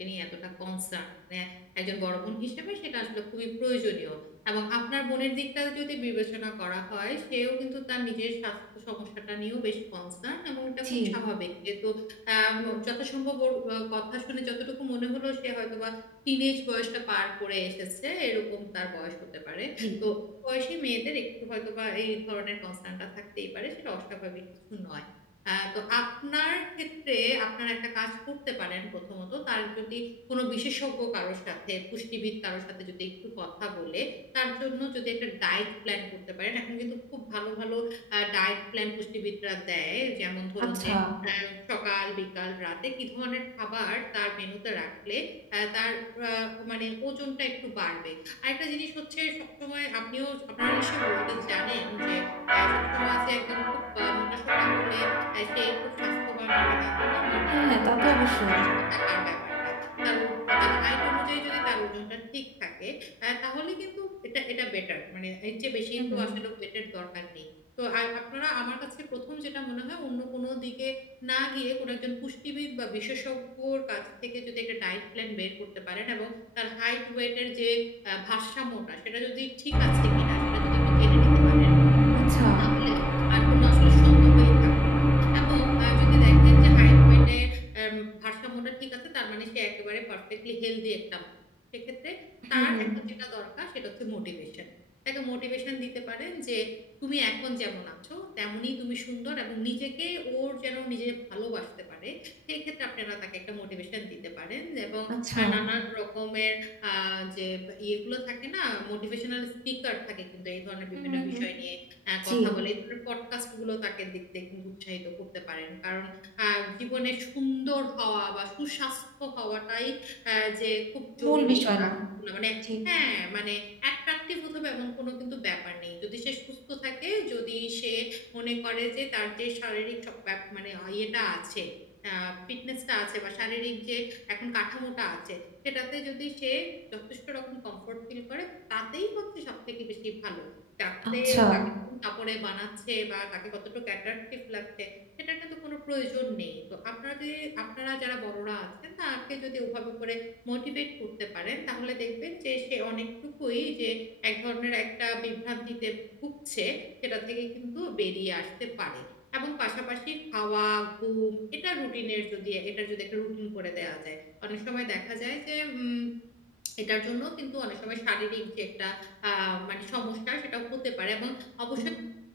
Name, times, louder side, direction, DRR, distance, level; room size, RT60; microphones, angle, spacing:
voice 1, 0.0-4.2 4.5-8.6 8.9-10.9 11.1-16.0 16.3-19.2 19.4-20.1 20.4-23.1 23.4-24.4 24.7-25.0 25.4-33.1 33.4-41.0 41.2-45.3 45.5-52.3 52.5-57.4 57.8-57.9 58.6-59.7 60.0-67.5 67.8-81.7 82.6-83.0 83.3-85.0 85.3-91.3 91.7-92.2 92.5-94.6 95.1-96.7 97.0-105.1 105.4-111.8 112.1-115.1 115.5-116.1 116.4-121.9 122.2-122.6 122.8-131.7 132.0-135.4 135.6-140.5 140.8-141.6 141.9-144.9 145.2-150.2 150.5-159.0 159.3-166.1 166.8-171.9, left 3 dB, 45° left, 7 dB, 0.8 m, -33 dB
voice 2, 10.9-11.2 19.8-19.9 40.6-41.1 57.5-58.6 66.0-66.3 82.1-82.7 92.5-92.9 105.1-105.6 110.9-111.5 112.3-112.5 121.2-122.0 122.7-122.8 141.0-141.6 171.8-171.9, right 3 dB, 45° right, 7 dB, 0.9 m, -27 dB
sound 1, 50.6-61.9, right 1 dB, 15° right, 3.6 m, -28 dB
sound 2, 79.7-87.3, equal, 10° left, 0.6 m, -18 dB
9.3 x 5.7 x 4.6 m, 0.85 s
head